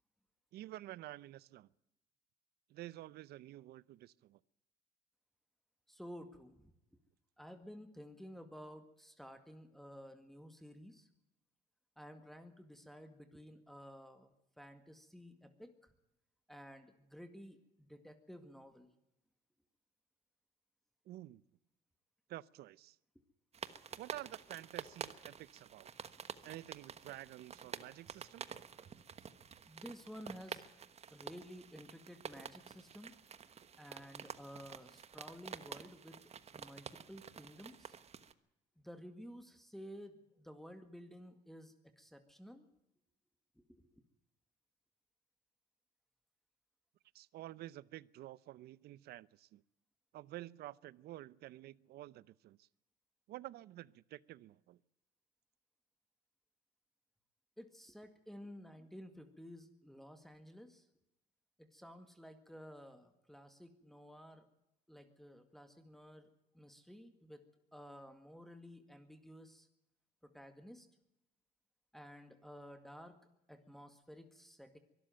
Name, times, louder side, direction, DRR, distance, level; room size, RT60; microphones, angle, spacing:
voice 1, 0.5-1.7 2.7-4.4 21.1-21.4 22.3-23.0 24.0-25.9 26.4-28.5 47.1-49.6 50.1-52.7 53.3-54.8, right 15 dB, 70° right, 21 dB, 0.7 m, -50 dB
voice 2, 5.9-6.7 7.4-11.1 12.0-15.9 16.5-18.9 29.7-30.6 31.1-33.1 33.8-36.2 36.5-37.9 38.8-42.7 43.6-44.0 57.6-60.9 61.6-64.5 64.9-66.3 66.5-69.7 70.2-70.9 71.9-73.2 73.5-74.8, equal, ahead, 7 dB, 2.0 m, -53 dB
sound 1, 23.5-38.3, right 7 dB, 40° right, 1.3 m, -50 dB
23.5 x 13.0 x 9.2 m, 0.86 s
cardioid pair, 110°, 17 cm